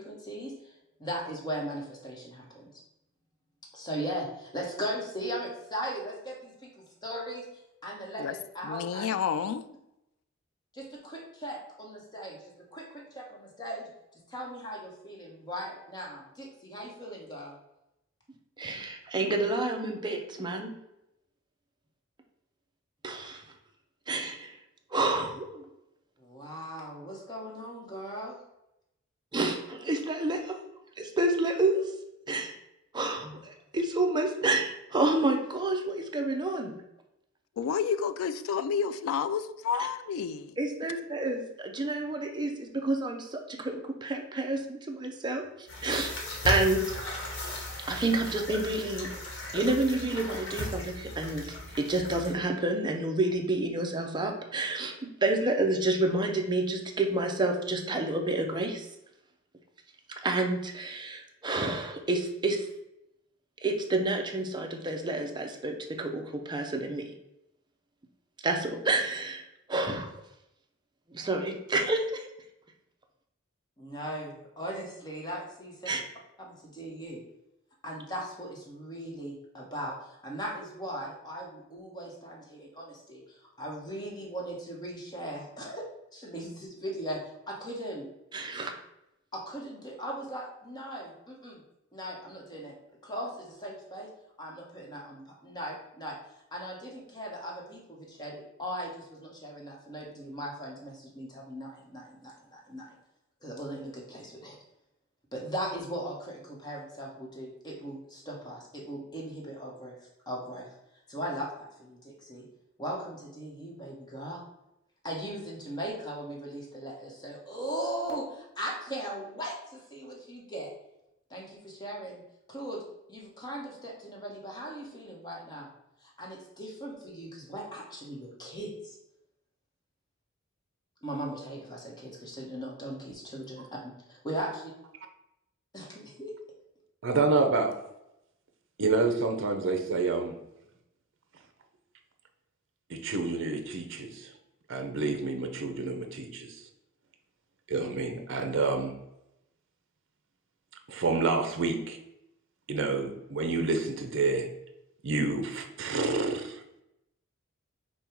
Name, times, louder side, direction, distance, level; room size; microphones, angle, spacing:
voice 1, 0.0-2.7 3.7-9.2 10.7-13.9 14.3-17.6 26.2-28.4 73.8-75.9 76.4-77.2 77.8-85.8 86.1-87.2 87.5-88.0 89.3-91.6 91.9-92.7 93.0-94.1 94.4-96.2 96.5-102.9 103.4-104.6 105.3-109.9 110.3-110.7 111.1-112.4 112.8-114.4 115.0-120.7 121.3-122.2 122.5-122.8 123.1-125.7 126.0-129.0 131.0-133.7 134.1-134.7 135.7-136.3, right 1 dB, 20° left, 1.1 m, -38 dB
voice 2, 8.6-9.6 37.6-40.6, left 7 dB, 80° left, 0.3 m, -30 dB
voice 3, 18.6-20.7 23.0-23.4 24.1-24.6 24.9-25.6 29.3-30.6 31.0-31.9 32.3-32.5 32.9-36.7 40.6-46.1 46.5-46.9 47.9-49.1 49.5-51.4 51.8-58.9 60.1-62.7 63.6-67.1 68.4-69.4 69.7-70.1 71.1-72.3 75.9-76.0 88.3-88.7, right 2 dB, 20° right, 0.5 m, -29 dB
sound 1, 45.7-52.3, left 1 dB, 65° left, 1.2 m, -37 dB
voice 4, 137.0-137.8 138.8-140.3 142.9-144.3 144.7-146.6 147.7-148.9 150.9-152.0 152.7-154.5 155.0-156.6, right 3 dB, 65° right, 0.6 m, -28 dB
5.3 x 2.2 x 4.4 m
head